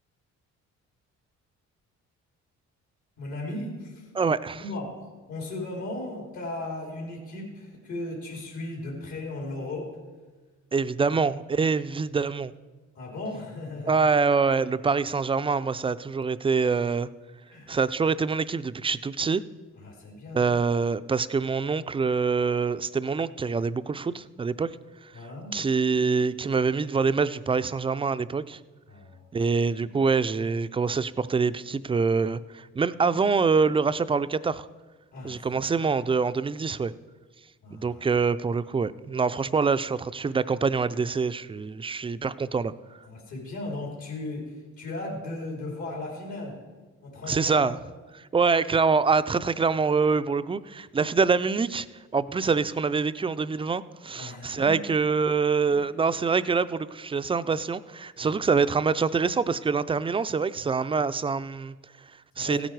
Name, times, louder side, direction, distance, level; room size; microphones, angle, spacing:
voice 1, 3.2-4.1 4.6-4.9 5.3-10.0 11.0-11.2 12.9-14.0 17.5-17.8 19.8-20.4 25.1-25.5 28.9-29.3 29.8-30.0 35.1-35.6 37.6-38.0 43.1-46.6 47.0-47.7 51.0-51.1 54.1-54.8 55.7-55.9 58.2-58.4 62.4-62.7, left 2 dB, 70° left, 2.9 m, -36 dB
voice 2, 4.1-4.6 10.7-12.5 13.9-17.1 17.7-19.4 20.3-24.8 25.0-25.3 25.5-28.6 29.3-34.7 35.2-36.9 37.7-42.7 47.3-47.8 48.1-51.9 52.1-62.7, right 5 dB, 20° right, 0.4 m, -25 dB
15.5 x 9.1 x 4.7 m
cardioid pair, 90°, 30 cm